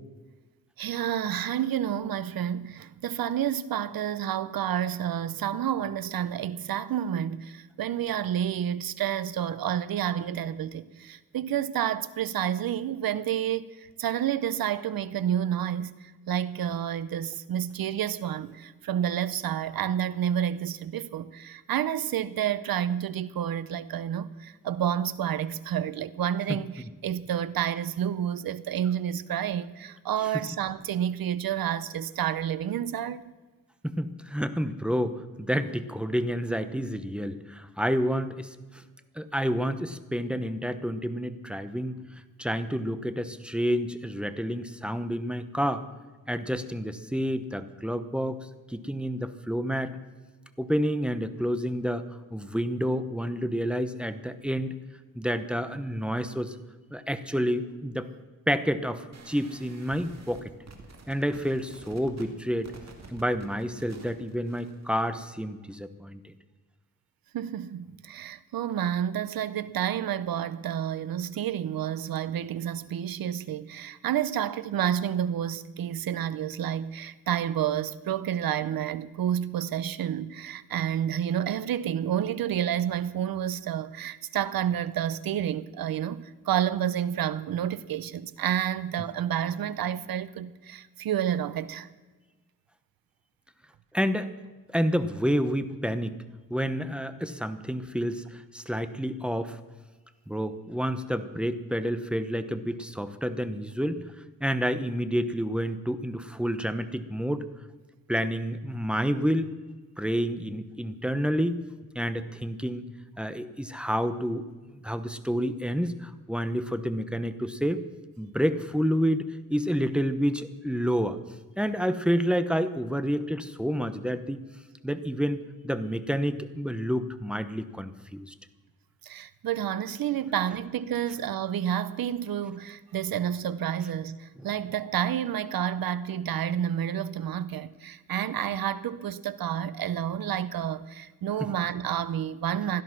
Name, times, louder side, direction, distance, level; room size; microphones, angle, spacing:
voice 1, 0.8-33.3 67.3-91.9 129.0-142.8, right 10 dB, 85° right, 0.8 m, -29 dB
voice 2, 33.8-38.8 39.1-42.0 42.4-45.8 46.3-50.0 50.6-52.0 52.3-54.7 55.1-56.6 56.9-58.1 58.5-60.5 61.1-62.7 63.1-66.3 93.9-94.3 94.7-96.2 96.5-99.6 100.3-104.0 104.4-107.4 108.1-109.5 110.0-111.6 111.9-112.8 113.2-117.8 118.2-121.2 121.6-124.4 124.8-128.3 134.4-134.5, equal, 5° right, 0.9 m, -29 dB
sound 1, 59.1-65.3, right 3 dB, 50° right, 2.4 m, -49 dB
16.5 x 12.0 x 6.0 m
cardioid pair, 95°, 35 cm